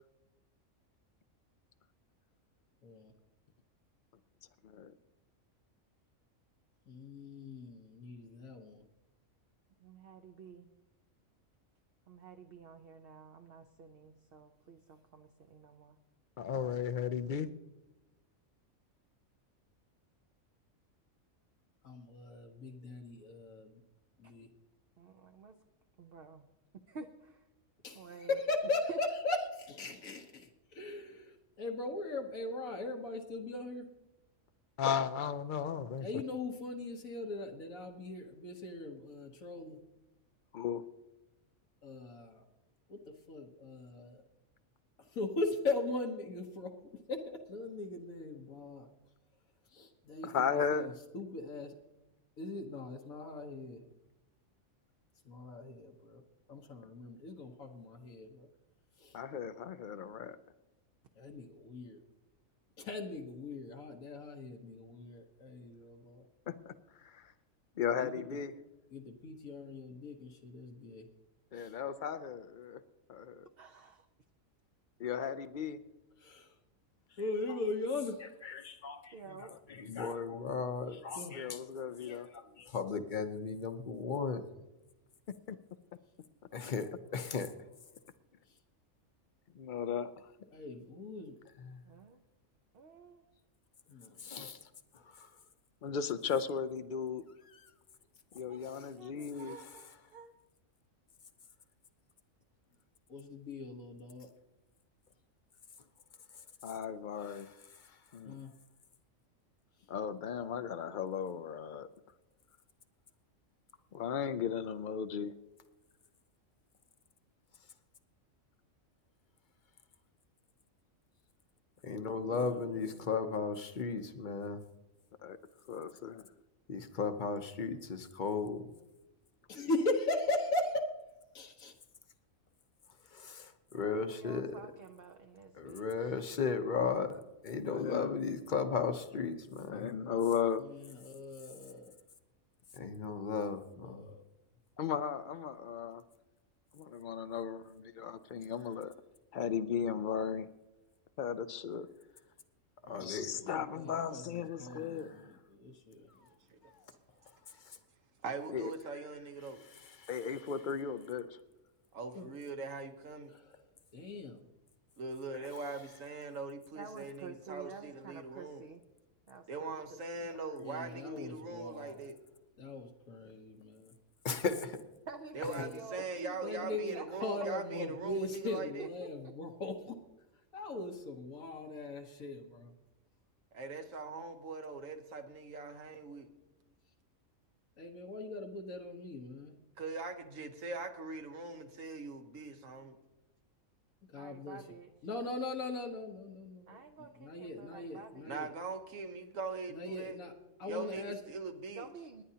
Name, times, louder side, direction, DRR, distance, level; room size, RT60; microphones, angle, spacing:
voice 1, 2.8-3.1 6.9-8.8 21.8-23.8 24.2-24.5 27.8-33.9 36.0-39.8 41.8-42.4 42.9-43.0 43.3-44.2 45.1-46.7 47.1-48.9 49.7-51.7 52.4-53.9 55.2-56.2 56.5-58.5 59.0-59.2 61.2-62.0 62.8-66.2 68.0-68.2 68.9-71.0 71.6-71.7 76.2-76.5 77.2-78.2 81.1-81.5 90.5-91.4 93.9-94.4 103.1-104.3 108.2-108.5 122.2-123.1 129.5-130.9 131.3-131.7 140.6-141.9 143.7-144.2 152.9-156.1 162.1-162.3 163.3-163.5 163.9-164.4 170.6-172.0 172.6-173.9 175.4-175.7 176.4-180.0 180.5-182.7 187.8-189.5 194.1-194.6 195.0-196.8 197.2-198.5 199.7-200.3 200.6-201.2, left 2 dB, 85° left, 2 dB, 1.5 m, -39 dB
voice 2, 9.8-10.7 12.1-16.0 24.2-24.3 25.0-25.5 26.0-26.5 26.9-27.4 27.9-28.4 28.9-29.0 73.6-74.1 79.1-79.5 91.8-92.2 92.7-93.2 98.5-100.3 133.7-136.2 155.1-155.4 166.8-168.8 169.3-170.3 173.8-173.9 175.1-177.3 178.8-179.3 194.2-194.9 196.7-198.3 201.7-202.2, right 5 dB, 55° right, 5 dB, 0.8 m, -50 dB
voice 3, 16.4-17.5 34.8-36.2 40.5-40.8 50.2-50.9 59.1-60.4 66.5-67.3 67.8-68.5 71.5-72.8 73.1-73.5 75.0-75.8 81.3-82.3 85.5-85.6 89.5-90.3 95.8-97.2 98.3-99.6 106.6-107.5 108.1-108.4 109.9-111.9 113.9-115.3 125.2-125.4 125.7-126.3 137.7-138.1 139.7-140.6 144.8-146.0 146.7-148.9 149.3-150.5 151.2-151.9 153.0-155.1 158.5-158.7 160.1-161.4, left 7 dB, 65° left, 12 dB, 0.5 m, -36 dB
voice 4, 78.4-79.1 79.7-81.6 82.0-84.4 86.5-87.5 91.6-91.8 94.2-94.7 94.9-95.3 107.3-107.4 107.9-108.0 121.8-124.6 126.7-128.7 133.1-134.6 135.5-139.9 142.7-144.1 152.8-153.3 154.7-155.2 157.7-157.8 159.6-160.1 174.2-174.8, left 5 dB, 45° left, 8 dB, 0.8 m, -36 dB
voice 5, 158.2-159.6 161.9-163.3 165.0-168.6 169.5-172.2 175.3-178.9 183.5-186.3 189.8-193.0 198.3-200.2 200.7-201.9, right 3 dB, 70° right, 6 dB, 1.4 m, -42 dB
28.5 x 10.0 x 2.8 m, 1.0 s
omnidirectional pair, 1.4 m